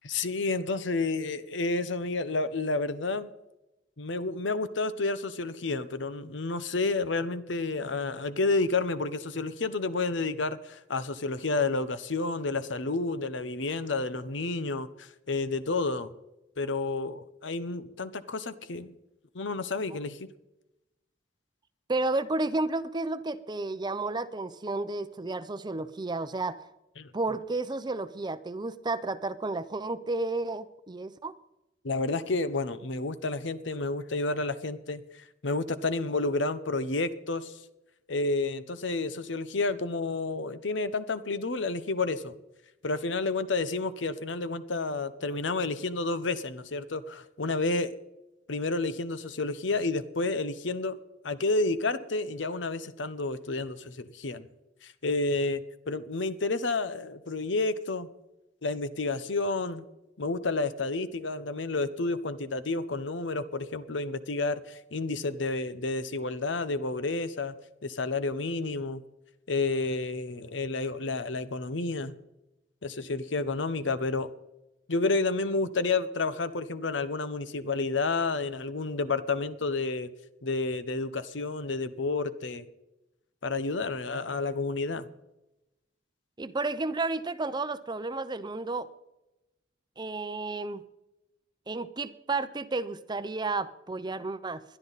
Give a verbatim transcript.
Sí, entonces eso, amiga, la, la verdad me, gu- me ha gustado estudiar sociología, pero n- no sé realmente a, a qué dedicarme, porque sociología tú te puedes dedicar a sociología de la educación, de la salud, de la vivienda, de los niños, eh, de todo, pero hay m- tantas cosas que uno no sabe qué elegir. Pero a ver, por ejemplo, ¿qué es lo que te llamó la atención de estudiar sociología? O sea, ¿por qué sociología? ¿Te gusta tratar con la gente y eso? La verdad es que, bueno, me gusta la gente, me gusta ayudar a la gente, me gusta estar involucrado en proyectos. Eh, entonces, sociología, como tiene tanta amplitud, la elegí por eso. Pero al final de cuentas decimos que al final de cuentas terminamos eligiendo dos veces, ¿no es cierto? Una vez primero eligiendo sociología y después eligiendo a qué dedicarte ya una vez estando estudiando sociología, ¿no? Eh, pero me interesa proyectos, la investigación. Me gustan las estadísticas, también los estudios cuantitativos con números, por ejemplo, investigar índices de, de desigualdad, de pobreza, de salario mínimo, eh, eh, la, la- la economía, la sociología económica, pero yo creo que también me gustaría trabajar, por ejemplo, en alguna municipalidad, en algún departamento de, de- de educación, de deporte, para ayudar a a la comunidad. Y por ejemplo, ahorita con todos los problemas del mundo, em, ¿en qué parte te gustaría apoyar más?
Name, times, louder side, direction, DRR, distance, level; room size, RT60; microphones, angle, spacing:
voice 1, 0.0-3.3 4.0-16.1 16.6-18.9 19.3-20.2 27.0-27.1 31.8-37.6 38.1-42.4 42.8-47.9 48.5-51.0 51.2-54.5 54.8-55.6 55.9-58.1 58.6-59.8 60.2-67.5 67.8-69.0 69.5-72.2 72.8-74.3 74.9-80.1 80.4-82.6 83.4-85.1, left 3 dB, 70° left, 13 dB, 0.9 m, -30 dB
voice 2, 21.9-26.7 27.1-31.4 86.4-88.9 90.0-90.8 91.7-94.6, right 3 dB, 25° right, 13 dB, 0.6 m, -32 dB
21.0 x 12.0 x 4.1 m, 0.95 s
head